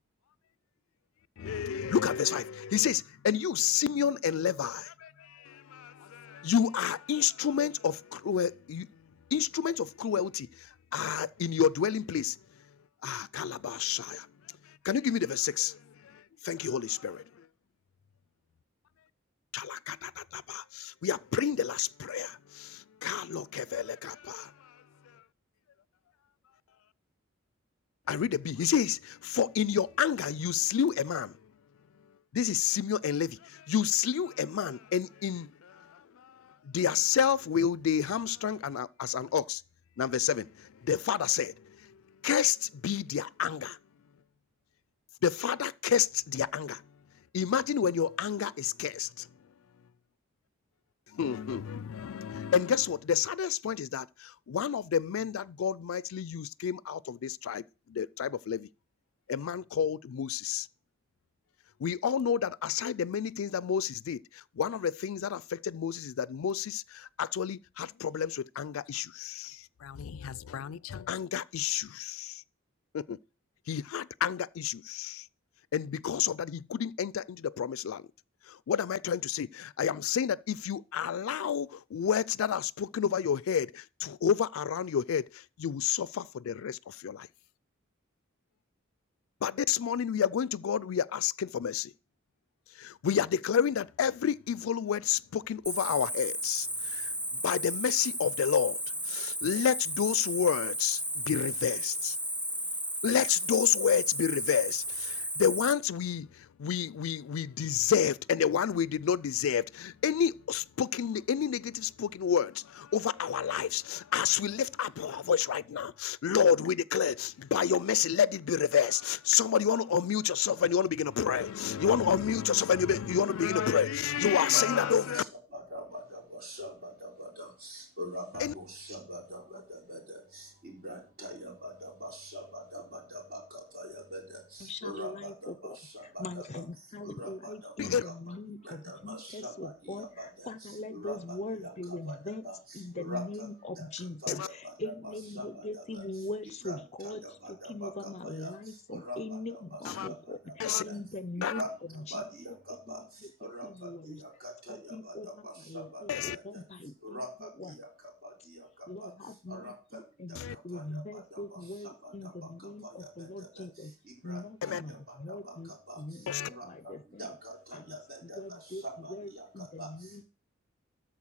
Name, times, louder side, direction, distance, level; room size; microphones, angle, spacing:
voice 1, 1.4-8.9 9.3-10.7 10.9-12.4 13.0-14.3 14.8-17.2 19.5-24.7 28.1-31.3 32.3-36.4 36.6-39.6 40.0-41.5 42.2-43.8 45.2-46.8 47.3-49.3 51.1-57.6 57.9-58.7 59.3-60.7 61.8-72.4 72.9-73.2 73.7-75.2 75.7-78.0 78.5-87.3 89.4-91.9 92.8-97.1 97.4-98.8 99.1-102.2 103.0-125.2 128.4-128.5 137.8-138.0 144.3-144.5 149.9-150.1 150.6-150.8 151.4-151.6 156.1-156.4 160.4-160.6 164.6-164.8 166.3-166.5, left 8 dB, 85° left, 0.4 m, -29 dB
Cricket, 95.6-105.7, right 1 dB, 5° right, 0.7 m, -34 dB
voice 2, 124.5-125.1 125.5-136.6 137.0-143.5 143.8-146.2 146.6-151.0 151.4-156.6 157.0-170.2, equal, 50° right, 4.0 m, -44 dB
voice 3, 134.6-135.8 136.2-142.4 142.7-144.4 144.8-147.2 147.5-151.6 152.0-152.2 152.9-154.2 154.7-155.3 155.7-157.7 158.9-160.4 160.6-163.9 164.2-167.3 167.7-167.8 168.4-170.2, left 2 dB, 35° left, 0.6 m, -42 dB
13.0 x 4.5 x 6.3 m
head